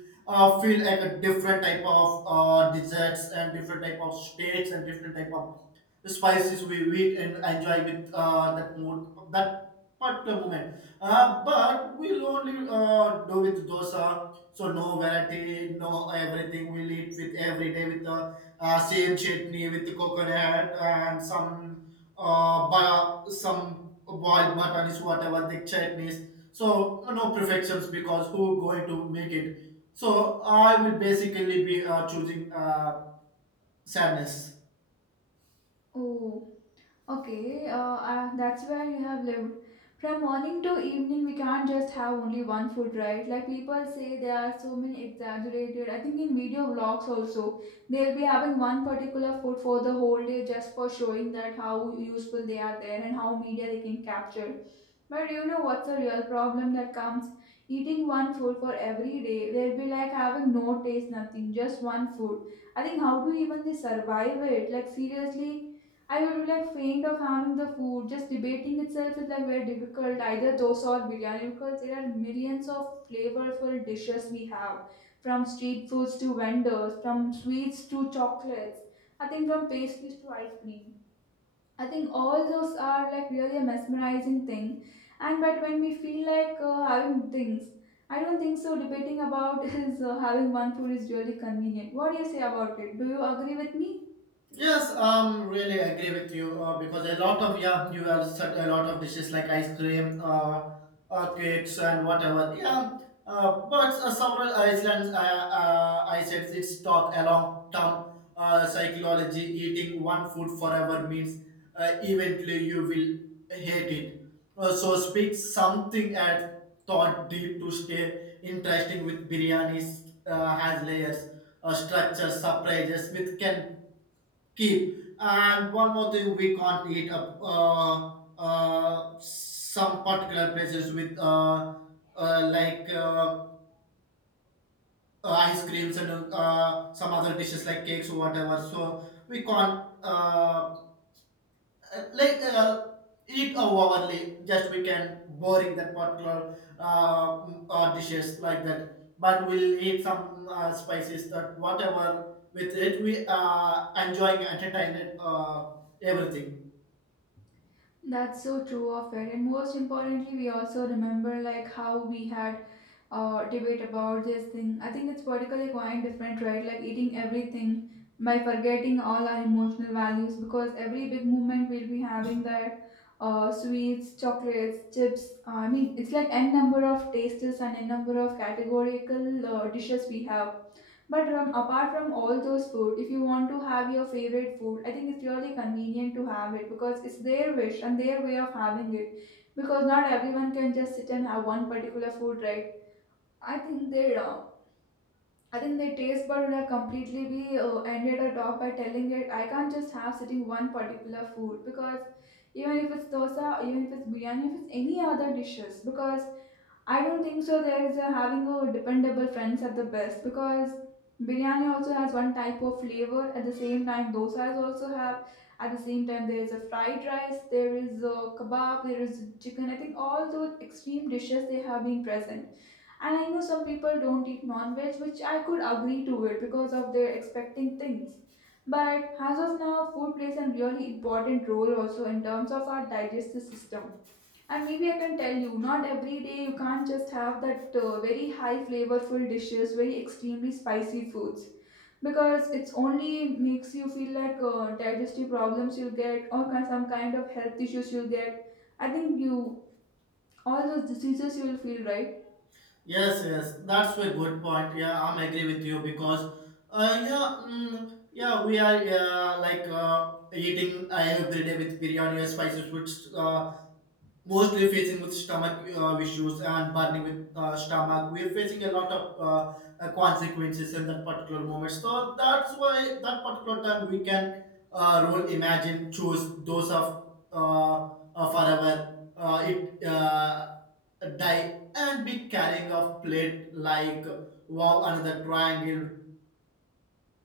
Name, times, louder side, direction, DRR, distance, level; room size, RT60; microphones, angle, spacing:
voice 1, 0.3-5.5 6.0-9.0 9.3-9.5 10.0-10.7 11.0-14.2 14.6-21.8 22.2-23.8 24.1-26.2 26.5-29.5 30.0-33.0 33.9-34.5 94.5-100.7 101.1-102.9 103.3-108.0 108.4-111.3 111.7-113.1 113.5-114.1 114.6-116.4 116.9-118.2 118.4-119.9 120.3-121.2 121.6-123.7 124.6-124.9 125.2-128.1 128.4-131.7 132.1-133.4 135.2-140.7 141.9-142.9 143.3-146.5 146.8-148.8 149.2-152.2 152.5-155.7 156.0-156.5 172.2-172.3 252.9-256.3 256.7-257.8 258.1-263.5 264.2-269.5 269.8-274.3 274.7-277.0 277.3-277.9 278.1-278.9 279.2-280.5 281.0-284.2 284.5-285.9, right 1 dB, 25° right, -4 dB, 1.2 m, -27 dB
voice 2, 35.9-36.4 37.1-39.5 40.0-54.5 55.1-62.4 62.8-65.6 66.1-72.8 73.1-78.7 79.2-80.9 81.8-87.6 88.1-94.0 158.0-167.8 168.2-180.5 180.8-192.6 193.4-194.4 195.5-202.0 202.3-206.2 206.9-210.7 211.2-228.1 228.7-233.9 234.5-248.3 248.8-249.5 250.5-252.1, left 1 dB, 20° left, -4 dB, 0.5 m, -30 dB
5.2 x 2.7 x 3.3 m, 0.68 s
head